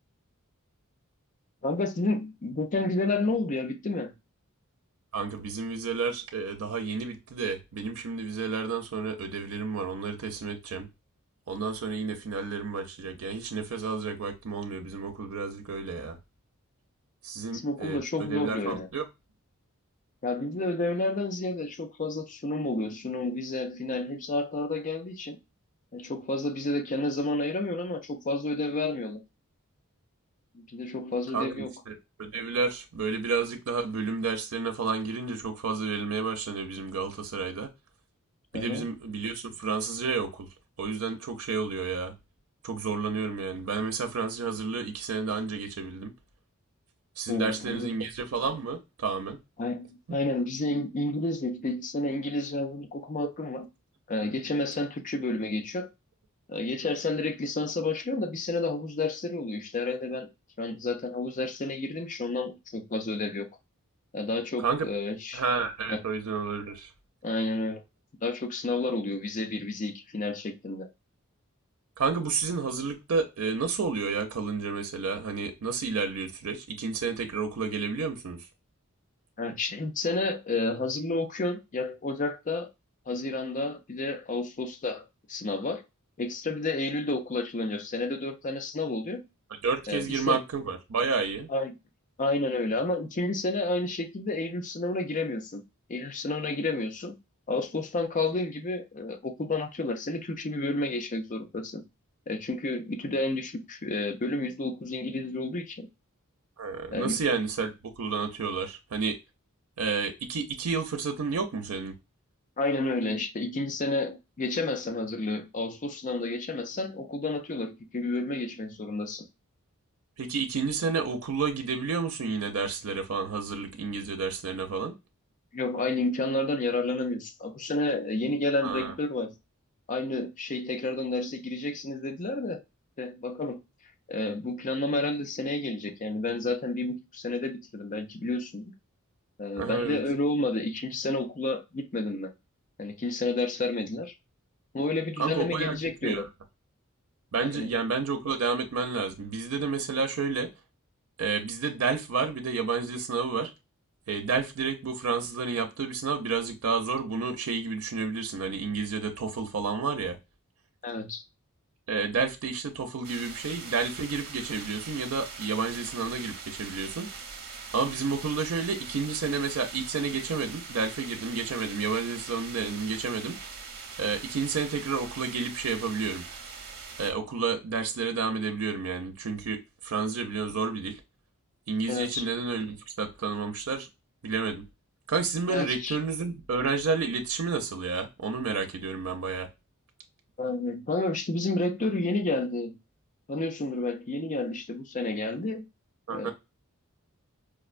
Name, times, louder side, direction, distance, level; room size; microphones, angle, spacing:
voice 1, 1.6-4.1 17.5-18.9 20.2-25.4 25.9-29.2 30.5-31.7 38.5-38.8 47.3-47.9 49.6-53.7 54.1-55.9 56.5-60.3 60.6-63.5 64.1-65.4 65.9-66.0 67.2-67.8 68.2-70.9 79.4-82.7 83.1-85.8 86.2-89.2 89.9-90.4 91.5-91.7 92.2-95.6 95.9-97.1 97.5-101.8 102.3-105.9 106.9-107.2 112.6-119.3 125.5-129.3 129.9-132.6 133.0-133.6 134.1-138.7 139.4-142.3 142.8-144.1 144.7-146.3 147.4-147.7 160.8-161.2 181.9-182.2 185.5-186.0 190.4-192.8 193.3-195.6 196.1-196.3, left 2 dB, 35° left, 0.5 m, -30 dB
voice 2, 5.1-10.9 11.5-16.2 17.2-19.0 31.3-37.7 38.5-40.5 40.8-42.1 42.6-46.1 47.2-49.4 50.1-50.2 64.6-64.9 65.3-66.9 72.0-78.4 89.6-91.5 106.6-109.2 109.8-111.9 120.2-124.9 128.6-128.9 139.6-140.0 145.2-145.8 146.0-146.3 147.3-150.5 151.2-153.5 154.1-160.2 161.9-167.1 167.7-173.4 174.0-176.2 177.0-181.0 181.7-183.9 184.2-184.6 185.1-189.5 196.1-196.3, right 5 dB, 80° right, 0.5 m, -30 dB
sound 1, 163.0-177.1, right 5 dB, 50° right, 0.8 m, -42 dB
4.7 x 2.2 x 2.4 m
head